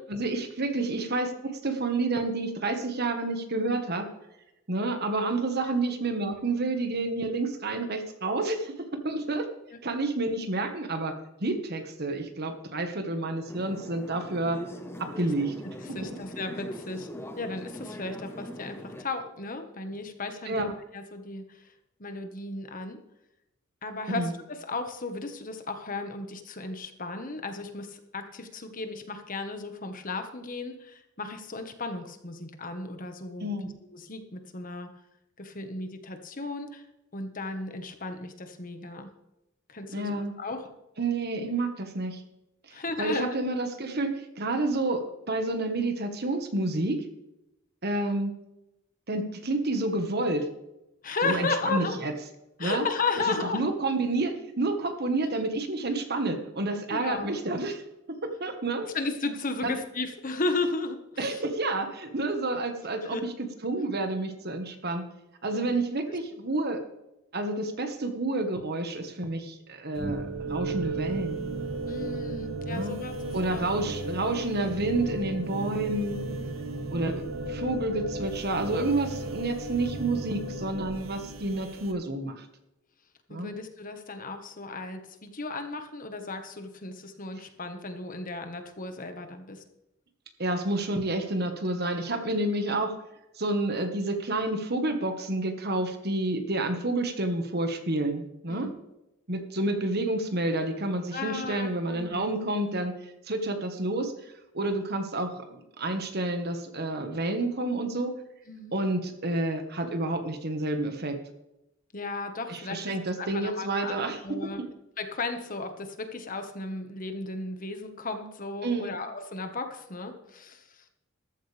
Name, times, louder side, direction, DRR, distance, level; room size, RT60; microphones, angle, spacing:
voice 1, 0.1-4.1 4.7-8.7 9.0-9.5 9.8-14.6 15.0-15.5 20.4-20.6 24.1-24.3 33.4-33.7 39.9-40.3 41.0-42.2 43.0-47.0 47.8-48.3 49.1-50.5 51.2-52.1 52.6-52.8 53.3-57.8 58.1-58.9 59.6-59.8 61.2-63.3 63.6-65.1 65.4-66.8 67.3-71.4 72.7-73.0 73.3-76.2 76.9-82.4 83.3-83.5 90.4-93.0 93.4-98.7 99.3-103.0 103.3-104.1 104.5-108.1 108.7-111.2 112.5-114.2 114.6-114.7 118.6-118.9, right 2 dB, 50° right, 7 dB, 1.5 m, -29 dB
sound 1, 13.5-19.0, equal, 10° left, 1.1 m, -41 dB
voice 2, 15.8-17.1 17.4-21.7 22.0-23.0 23.8-34.9 35.4-36.8 37.1-39.1 39.7-40.7 42.7-43.4 51.0-52.0 52.6-53.6 56.9-57.3 58.9-61.4 63.0-63.2 65.5-65.7 71.9-73.1 73.5-73.8 83.3-89.6 98.5-98.7 101.1-102.3 108.5-108.7 111.9-113.9 114.2-114.6 115.0-120.8, left 3 dB, 40° left, 7 dB, 1.5 m, -35 dB
sound 2, 70.0-81.9, right 2 dB, 80° right, 1.5 m, -35 dB
14.0 x 13.0 x 3.5 m, 0.90 s
head